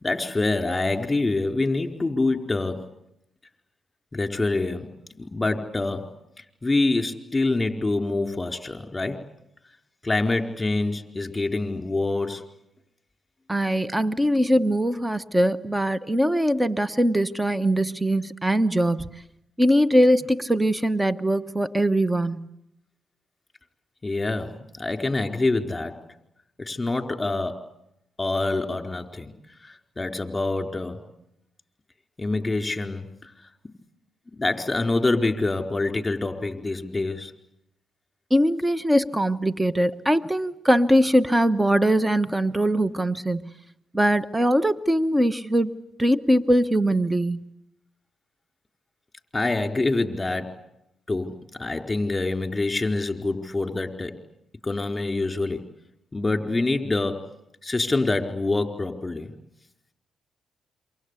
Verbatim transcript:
That's fair. I agree. We need to do it uh, gradually, but uh, we still need to move faster, right? Climate change is getting worse. I agree we should move faster, but in a way that doesn't destroy industries and jobs. We need realistic solutions that work for everyone. Yeah, I can agree with that. It's not uh, all or nothing. That's about uh, immigration. That's another big uh, political topic these days. Immigration is complicated. I think countries should have borders and control who comes in. But I also think we should treat people humanly. I agree with that too. I think uh, immigration is good for that uh, economy usually, but we need a system that work properly.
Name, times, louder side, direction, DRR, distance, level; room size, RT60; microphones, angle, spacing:
voice 1, 0.0-2.9 4.1-4.9 5.2-6.1 6.6-9.2 10.0-12.5 24.0-26.0 26.6-27.6 28.2-29.3 29.6-31.0 32.2-33.3 34.3-37.3 49.3-50.6 51.1-54.2 54.6-55.6 56.1-57.3 57.6-59.3, left 2 dB, 20° left, 5 dB, 4.5 m, -26 dB
voice 2, 13.5-19.1 19.6-22.5 38.3-43.4 43.9-47.4, equal, 15° right, 13 dB, 1.2 m, -21 dB
27.5 x 25.5 x 8.3 m, 0.80 s
cardioid pair, 65°, 0 cm